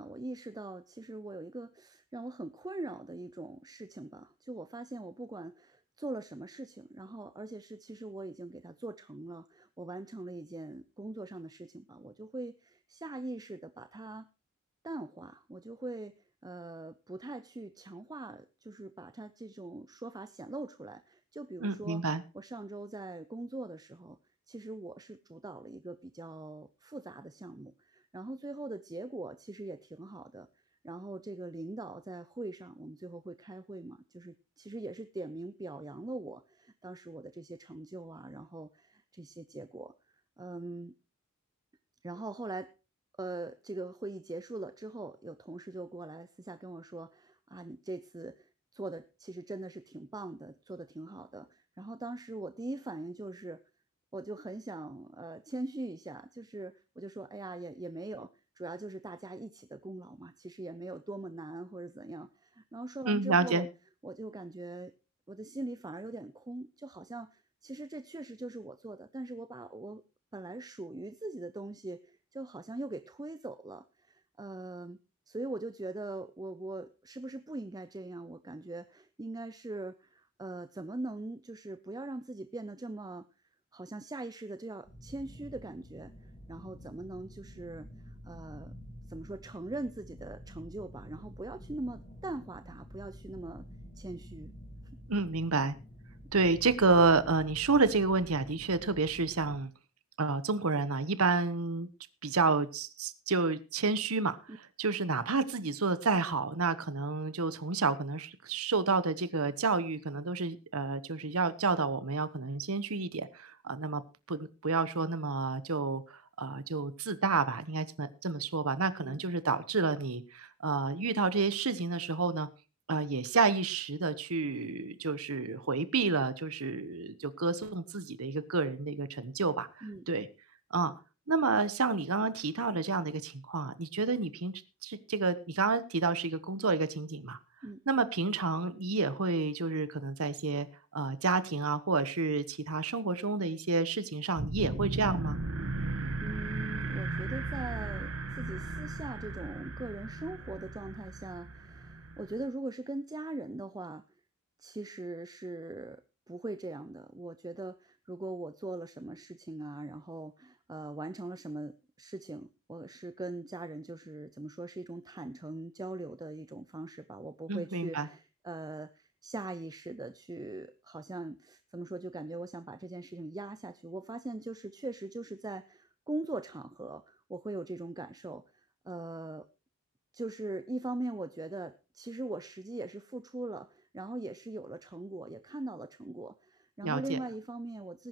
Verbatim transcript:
我意识到其实我有一个让我很困扰的一种事情吧，就我发现我不管做了什么事情，然后而且是其实我已经给它做成了，我完成了一件工作上的事情吧，我就会下意识的把它淡化，我就会呃不太去强化，就是把它这种说法显露出来。就比如嗯，明说白。我上周在工作的时候，其实我是主导了一个比较复杂的项目，然后最后的结果其实也挺好的。然后这个领导在会上，我们最后会开会嘛，就是其实也是点名表扬了我当时我的这些成就啊，然后这些结果，嗯，然后后来，呃，这个会议结束了之后，有同事就过来私下跟我说：“啊，你这次做的其实真的是挺棒的，做的挺好的。”然后当时我第一反应就是，我就很想呃谦虚一下，就是我就说：“哎呀，也也没有，主要就是大家一起的功劳嘛，其实也没有多么难或者怎样。”然后说完嗯，之后，了解。我就感觉我的心里反而有点空，就好像其实这确实就是我做的，但是我把我本来属于自己的东西，就好像又给推走了。呃，所以我就觉得我我是不是不应该这样？我感觉应该是，呃，怎么能就是不要让自己变得这么好像下意识的就要谦虚的感觉，然后怎么能就是呃怎么说承认自己的成就吧，然后不要去那么淡化它，不要去那么谦虚。嗯，明白。对，这个呃，你说的这个问题啊，的确，特别是像呃中国人呢、一般比较就谦虚嘛，就是哪怕自己做的再好，那可能就从小可能是受到的这个教育，可能都是呃，就是要教导我们要可能谦虚一点啊、那么不不要说那么就呃就自大吧，应该这么这么说吧，那可能就是导致了你呃遇到这些事情的时候呢。呃，也下意识的去就是回避了，就是就歌颂自己的一个个人的一个成就吧。嗯。对，啊，那么像你刚刚提到的这样的一个情况啊，你觉得你平时这这个你刚刚提到是一个工作的一个情景嘛，嗯。那么平常你也会就是可能在一些，呃，家庭啊，或者是其他生活中的一些事情上，你也会这样吗？嗯，我觉得在自己私下这种个人生活的状态下，我觉得如果是跟家人的话，其实是不会这样的。我觉得如果我做了什么事情啊，然后呃完成了什么事情，我是跟家人就是怎么说是一种坦诚交流的一种方式吧，我不会嗯，明去白。呃下意识的去，好像怎么说，就感觉我想把这件事情压下去。我发现就是确实就是在工作场合，我会有这种感受。呃，就是一方面我觉得其实我实际也是付出了，然后也是有了成果，也看到了成果。然后另外了解。一方面，我自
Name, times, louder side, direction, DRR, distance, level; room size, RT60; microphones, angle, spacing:
voice 1, 0.0-14.3 14.8-16.1 16.4-22.0 22.3-24.2 24.5-30.5 30.8-39.9 40.4-40.9 42.0-42.7 43.2-53.6 54.1-58.3 58.6-63.7 64.0-64.9 65.3-70.0 70.3-75.0 75.3-83.3 83.7-88.7 89.1-93.7 94.0-94.5 104.5-104.6 119.0-119.2 129.8-130.1 137.6-137.8 146.2-154.0 154.6-179.5 180.1-188.1, right 2 dB, 20° right, 12 dB, 0.5 m, -42 dB
voice 2, 21.6-22.2 63.1-63.6 95.1-95.7 96.3-99.7 100.2-101.9 102.2-104.4 104.8-114.0 114.3-122.5 122.9-130.3 130.7-130.9 131.3-137.4 137.9-140.7 140.9-145.4 167.5-168.1 186.8-187.2, right 4 dB, 85° right, 14 dB, 1.1 m, -30 dB
sound 1, 84.8-99.6, equal, 40° left, 5.3 m, -49 dB
sound 2, 144.4-152.5, right 2 dB, 65° right, 1.4 m, -36 dB
19.5 x 10.5 x 3.0 m, 0.30 s
head